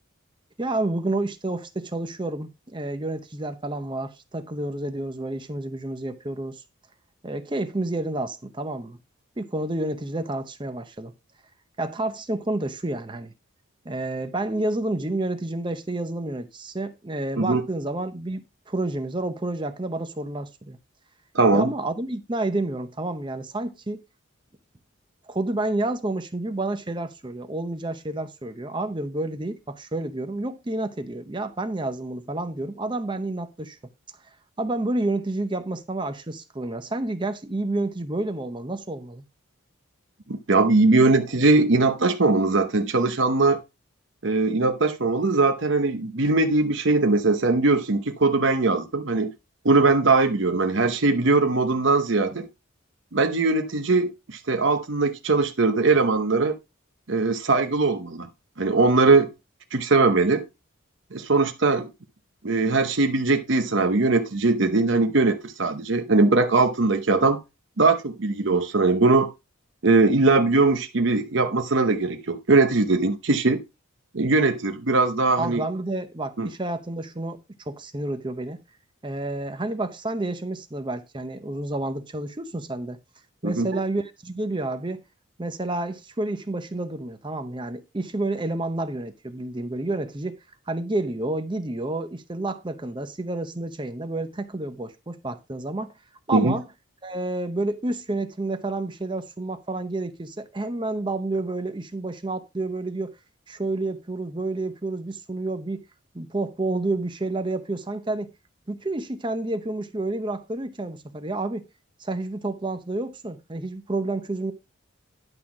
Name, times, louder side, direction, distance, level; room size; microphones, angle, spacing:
voice 1, 0.6-6.6 7.2-9.0 9.4-11.1 11.8-13.3 13.8-20.8 21.5-24.0 25.3-33.8 34.6-39.2 75.4-77.4 77.7-78.6 79.0-83.0 83.4-85.0 85.4-90.4 90.7-95.9 96.3-96.6 97.0-103.2 103.5-105.8 106.1-108.3 108.7-111.6 112.0-114.5, right 2 dB, 20° right, 0.6 m, -29 dB
voice 2, 21.3-21.7 40.5-43.6 44.2-49.3 49.6-52.5 53.1-56.6 57.1-58.3 58.6-59.3 59.7-60.4 61.1-61.9 62.4-67.4 67.8-69.3 69.8-73.6 74.1-75.6 76.4-76.5 83.4-83.7 96.3-96.5, right 3 dB, 60° right, 0.9 m, -20 dB
11.0 x 3.8 x 6.0 m
head